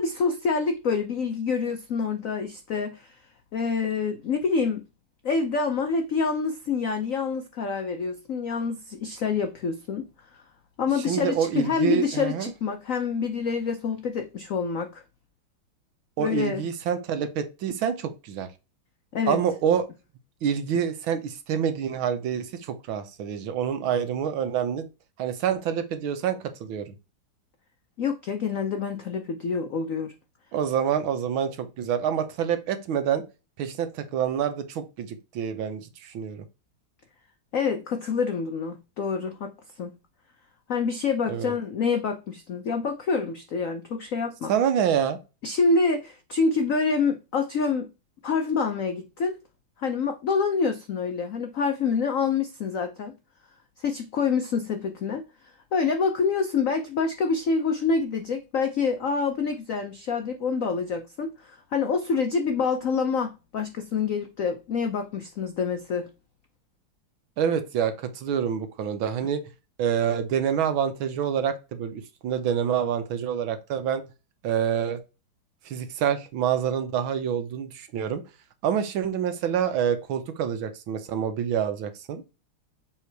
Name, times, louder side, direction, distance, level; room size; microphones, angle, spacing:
voice 1, 0.0-3.2 3.5-4.9 5.2-10.1 10.8-15.0 16.2-16.6 19.1-19.4 28.0-30.1 37.5-39.5 39.8-39.9 40.7-44.5 45.4-47.9 48.2-49.4 49.8-53.1 53.8-55.2 55.7-66.1, left 5 dB, 80° left, 0.7 m, -27 dB
voice 2, 11.0-12.5 16.2-18.5 19.3-19.8 20.4-24.9 25.2-26.9 30.5-33.2 33.6-36.4 41.3-41.5 44.5-45.2 67.4-69.4 69.8-74.0 74.4-75.0 75.6-78.2 78.6-82.2, right 8 dB, 70° right, 1.6 m, -27 dB
7.5 x 3.7 x 4.6 m
omnidirectional pair, 2.4 m